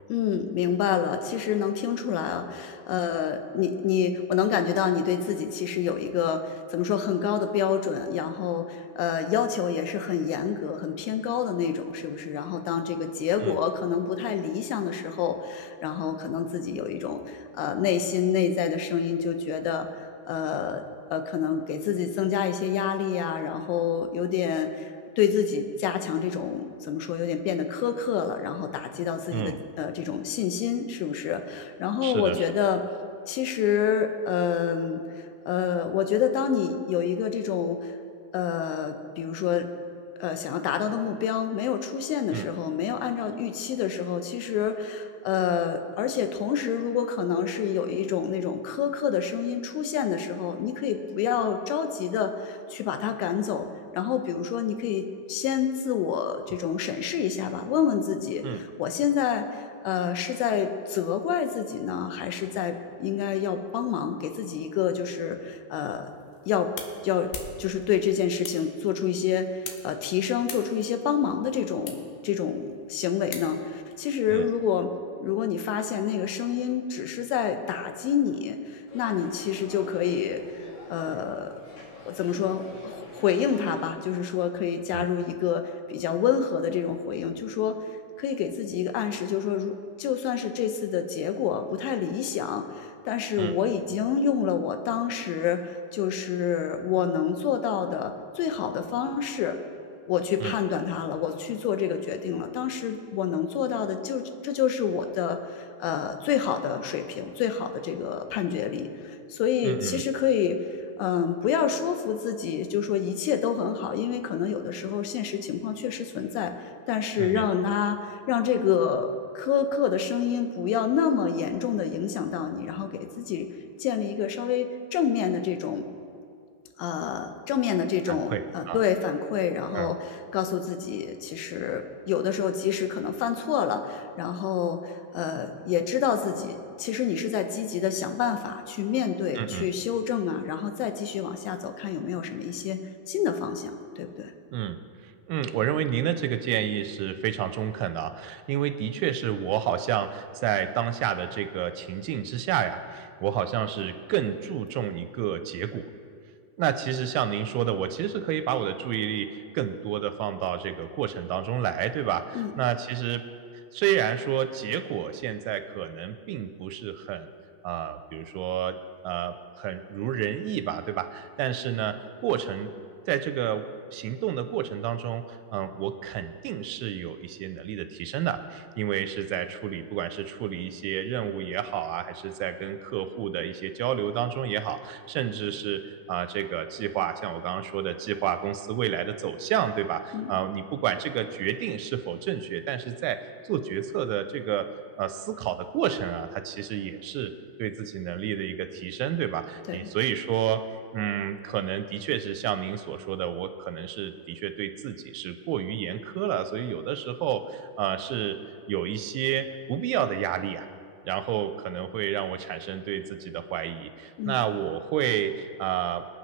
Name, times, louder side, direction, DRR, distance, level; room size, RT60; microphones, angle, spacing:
voice 1, 0.1-20.8 21.1-32.8 33.3-38.0 38.3-39.7 40.2-53.7 53.9-66.1 66.5-66.7 67.0-67.3 67.6-74.9 75.2-81.5 82.1-87.8 88.2-99.6 100.1-110.6 111.0-123.5 123.8-125.9 126.8-142.8 143.1-144.3 162.3-162.5 190.1-190.3 199.7-199.9 214.2-214.4, left 8 dB, 90° left, 8 dB, 3.3 m, -28 dB
voice 2, 32.0-32.4 42.3-42.5 58.4-58.6 74.3-74.4 84.9-85.1 93.4-93.5 100.4-100.5 109.6-110.0 117.2-117.5 128.1-128.4 128.7-128.8 129.7-129.9 139.4-139.7 144.5-144.8 145.0-155.8 156.6-163.2 163.5-167.3 167.6-168.8 169.0-171.9 172.2-172.7 173.1-173.7 173.9-193.2 193.4-194.7 195.0-197.3 197.6-200.6 200.9-208.4 208.7-210.7 211.1-216.0, right 11 dB, 85° right, 10 dB, 2.9 m, -30 dB
sound 1, 66.1-73.9, left 6 dB, 75° left, 2.5 m, -44 dB
sound 2, 78.9-83.9, left 3 dB, 55° left, 2.3 m, -45 dB
25.0 x 8.7 x 3.1 m, 2.4 s
omnidirectional pair, 5.4 m